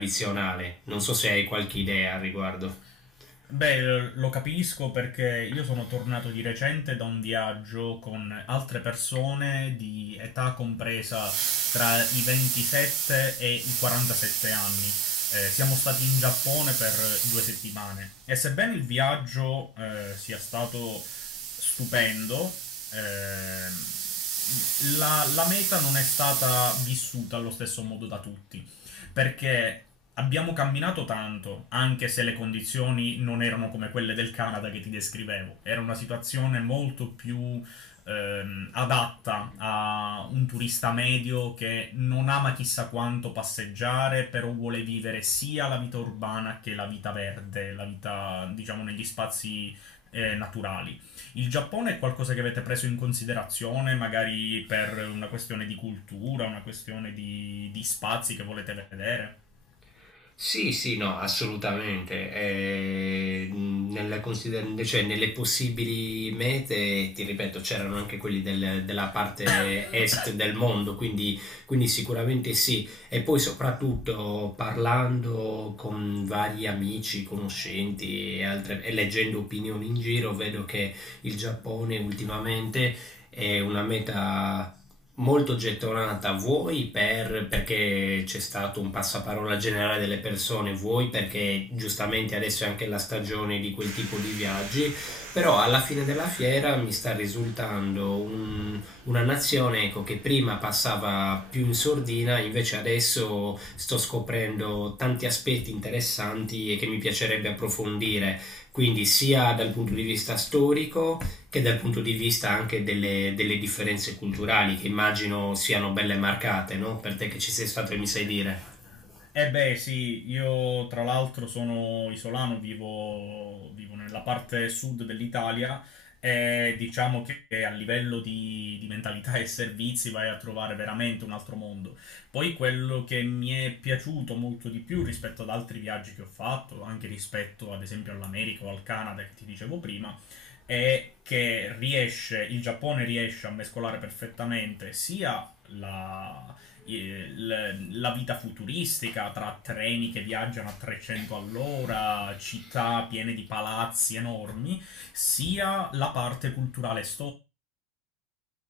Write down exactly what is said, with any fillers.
tradizionale. Non so se hai qualche idea al riguardo. Beh, lo capisco perché io sono tornato di recente da un viaggio con altre persone di età compresa tra i ventisette e i quarantasette anni. Eh, siamo stati in Giappone per due settimane e sebbene il viaggio eh, sia stato stupendo, eh, la, la meta non è stata vissuta allo stesso modo da tutti, perché abbiamo camminato tanto, anche se le condizioni non erano come quelle del Canada che ti descrivevo. Era una situazione molto più ehm, adatta a un turista medio che non ama chissà quanto passeggiare, però vuole vivere sia la vita urbana che la vita verde, la vita, diciamo, negli spazi eh, naturali. Il Giappone è qualcosa che avete preso in considerazione, magari per una questione di cultura, una questione di, di spazi che volete vedere? Sì, sì, no, assolutamente. Eh, nelle, consider- cioè, nelle possibili mete, ti ripeto, c'erano anche quelli del- della parte est del mondo, quindi, quindi sicuramente sì. E poi soprattutto parlando con vari amici, conoscenti e, altre, e leggendo opinioni in giro, vedo che il Giappone ultimamente è una meta molto gettonata, vuoi per, perché c'è stato un passaparola generale delle persone, vuoi perché giustamente adesso è anche la stagione di quel tipo di viaggi, però alla fine della fiera mi sta risultando un, una nazione, ecco, che prima passava più in sordina, invece adesso sto scoprendo tanti aspetti interessanti e che mi piacerebbe approfondire, quindi sia dal punto di vista storico che dal punto di vista anche delle, delle differenze culturali, che immagino siano belle marcate, no? Per te che ci sei stato e mi sai dire. Eh beh sì, io tra l'altro sono isolano, vivo, vivo nella parte sud dell'Italia e diciamo che a livello di, di mentalità e servizi vai a trovare veramente un altro mondo. Poi quello che mi è piaciuto molto di più rispetto ad altri viaggi che ho fatto, anche rispetto ad esempio all'America o al Canada che ti dicevo prima, è che riesce, il Giappone riesce a mescolare perfettamente sia la, il- la vita futuristica tra treni che viaggiano a trecento all'ora, città piene di palazzi enormi, sia la parte culturale storica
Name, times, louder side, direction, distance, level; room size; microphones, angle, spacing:
voice 1, 0.0-2.8 60.0-84.7 85.2-118.8 146.8-146.9 151.1-151.3 152.6-152.8, left 2 dB, 5° left, 0.6 m, -28 dB
voice 2, 3.5-21.3 21.6-22.6 22.9-24.0 24.5-29.8 30.2-59.3 69.5-70.3 119.3-157.3, left 7 dB, 45° left, 0.4 m, -30 dB
sound 1, 11.1-18.1 20.0-27.2, right 8 dB, 45° right, 0.3 m, -29 dB
sound 2, 93.8-102.5, right 3 dB, 65° right, 0.7 m, -44 dB
2.8 x 2.1 x 2.5 m
supercardioid pair, 160°, 0 cm